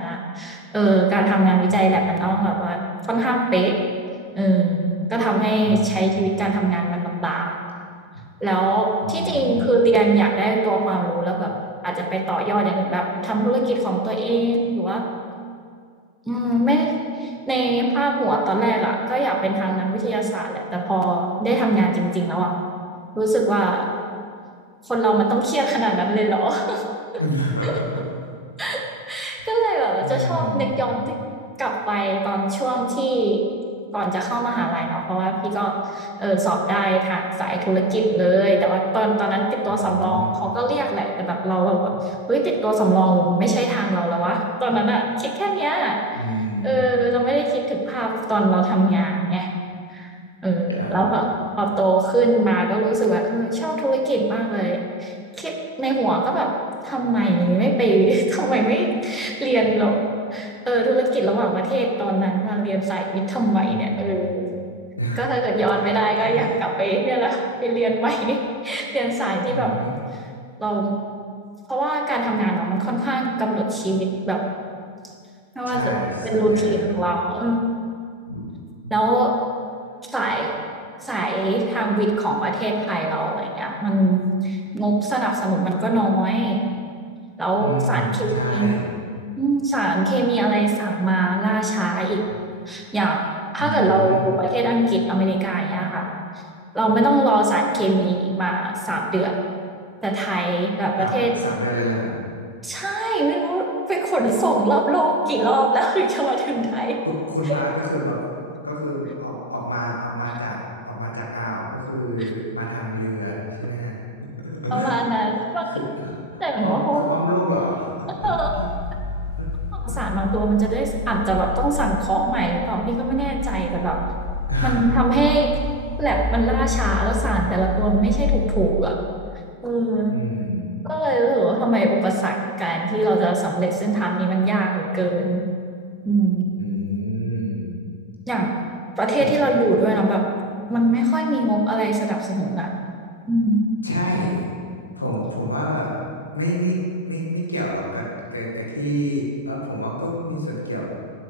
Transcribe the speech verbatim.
เออการทำงานวิจัยแลบมันต้องแบบว่าค่อนข้างเป๊ะเออก็ทำให้ใช้ชีวิตการทำงานมันลำบากแล้วที่จริงคือเรียนอยากได้ตัวความรู้แล้วแบบอาจจะไปต่อยอดอย่างอื่นแบบทำธุรกิจของตัวเองหรือว่า อืมไม่ในภาพหัวตอนแรกอะก็อยากเป็นทางนักวิทยาศาสตร์แหละแต่พอได้ทำงานจริงๆแล้วอะรู้สึกว่า คนเรามันต้องเครียดขนาดนั้นเลยเหรอ ก็เลยแบบจะชอบนึกย้อนกลับไปตอนช่วงที่ก่อนจะเข้ามหาลัยเนาะเพราะว่าพี่ก็เออสอบได้ทางสายธุรกิจเลย แต่ว่าตอนตอนนั้นติดตัวสำรองเขาก็เรียกแหละแต่แบบเราแบบว่าเฮ้ยติดตัวสำรองไม่ใช่ทางเราแล้ววะตอนนั้นอะคิดแค่เนี้ยเออเราไม่ได้คิดถึงภาพตอนเราทำงานไงเออแล้วแบบพอโตขึ้นมาก็รู้สึกว่าเออชอบธุรกิจมากเลย คิดในหัวก็แบบทำไมไม่ไป ทำไมไม่เรียนหรอกเออธุรกิจระหว่างประเทศตอนนั้นมาเรียนสายวิทย์ทำไมเนี่ยเออก็ถ้าเกิดย้อนไม่ได้ก็อยากกลับไปเนี่ยแหละไปเรียนใหม่ เรียนสายที่แบบเรา เพราะว่าการทำงานเนาะมันค่อนข้างกำหนดชีวิตแบบไม่ว่าจะใช่เป็นรูทีนของเราเออแล้วสายสายทางวิทย์ของประเทศไทยเราอะไรเงี้ยมันงบสนับสนุนมันก็น้อยแล้วอืสารมเคใช่มีอืมสารเคมีอะไรสั่งมาล่าช้าอีก อย่างถ้าเกิดเราอยู่ประเทศอังกฤษอเมริกาอย่างเงี้ยค่ะ เราไม่ต้องรอสารเคมีมาสามเดือน แต่ไทยกับประเทศ สั่งได้เลยนะใช่ไม่รู้ไปขนส่งรอบโลกกี่รอบแล้วถึงจะมาถึงไทย คุณคุณมาก็คือแบบก็คือออกออกมาออกมาจากออกมาจากอ่าวก็คือมาทางเรือใช่ไหมฮะ ประมาณนั้นก็แต่อ้อมว่าเขาอ้อมโลกเหรอเออสารบางตัวมันจะได้อาจจะแบบต้องสั่งเคาะใหม่หรือเปล่าพี่ก็ไม่แน่ใจแต่แบบมันทำให้แลบมันล่าช้าแล้วสารแต่ละตัวมันไม่ใช่ถูกๆอ่ะเอออืมก็เลยรู้สึกว่าทำไมอุปสรรคการที่เราจะสำเร็จเส้นทางนี้มันยากเหลือเกิน อืม อืมอย่างประเทศที่เราอยู่ด้วยเนาะแบบ มันไม่ค่อยมีงบอะไรสนับสนุนอ่ะอืม ใช่ผมผมว่าแบบไม่ไม่ไม่ไม่เกี่ยวหรอกกับกับกับที่เออผมว่าก็มีส่วนเกี่ยว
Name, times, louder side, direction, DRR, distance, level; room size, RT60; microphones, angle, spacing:
voice 1, 0.0-3.8 4.4-7.6 8.4-11.5 11.8-15.1 16.3-22.6 23.2-23.9 24.9-26.9 27.1-27.2 27.6-27.8 28.6-31.2 31.6-33.4 33.9-46.2 46.6-49.5 49.9-50.1 50.4-51.3 51.6-56.6 56.8-64.6 65.2-69.8 70.6-71.0 71.7-74.5 75.6-76.0 76.2-77.6 78.9-79.3 80.1-80.5 81.0-86.7 87.4-88.7 89.4-92.2 92.7-93.3 93.5-96.1 96.7-99.5 100.0-101.4 102.6-107.0 107.5-107.6 112.2-112.3 114.7-115.7 116.4-117.0 118.2-118.5 119.8-124.0 124.6-125.6 126.0-129.0 129.6-130.2 130.9-135.5 136.1-136.5 138.3-138.5 139.0-140.3 140.7-142.7 143.3-143.7, right 2 dB, 5° right, -1 dB, 1.8 m, -21 dB
voice 2, 5.6-6.2 9.0-9.6 27.2-28.0 30.0-30.8 39.7-40.3 46.2-46.8 50.7-51.0 63.7-64.2 65.0-65.2 66.2-66.6 69.5-69.9 75.7-77.0 78.3-78.4 78.8-78.9 87.6-88.8 93.6-94.3 101.0-102.1 107.0-108.2 108.6-110.6 110.8-115.0 115.4-118.7 119.0-119.5 119.9-120.1 124.5-124.8 130.1-130.7 136.6-137.7 139.2-139.4 143.8-144.5 145.0-145.9 146.3-146.8 147.1-150.8, equal, 90° left, 0 dB, 1.9 m, -26 dB
sound 1, 118.2-128.3, left 3 dB, 55° left, 1.6 m, -27 dB
18.5 x 7.6 x 3.6 m, 2.1 s
figure-of-eight pair, 95°, 0 cm